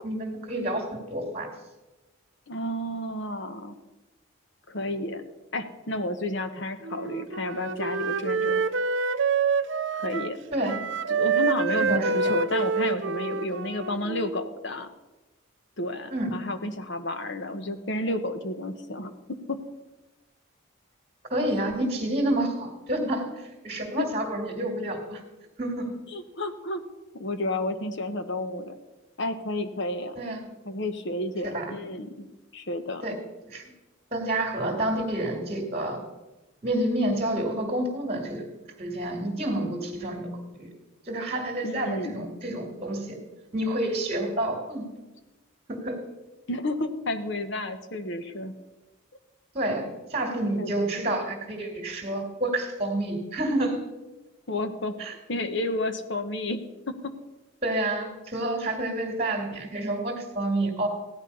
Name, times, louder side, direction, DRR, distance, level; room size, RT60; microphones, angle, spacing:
voice 1, 0.0-1.5 10.5-10.8 11.9-12.3 16.1-16.3 21.3-25.2 25.6-25.9 30.1-30.4 31.4-31.7 33.0-33.2 33.5-33.7 34.1-36.0 36.6-38.5 38.8-40.7 41.1-43.2 43.5-44.9 45.8-46.0 49.5-53.8 55.0-55.1 57.6-60.9, right 1 dB, 30° right, 0 dB, 2.4 m, -29 dB
voice 2, 2.5-3.8 4.7-5.2 5.5-8.6 10.0-10.4 11.1-14.9 15.8-19.1 19.5-19.6 24.0-24.1 26.1-26.8 27.1-28.7 29.2-30.2 30.6-32.3 32.5-33.1 41.6-42.3 46.5-48.5 50.6-50.9 54.5-55.0 55.3-57.0, left 1 dB, 55° left, 9 dB, 1.1 m, -31 dB
Wind instrument woodwind instrument, 6.8-10.4 10.6-14.5, right 5 dB, 60° right, 0.6 m, -27 dB
15.5 x 11.0 x 5.6 m, 1.1 s
head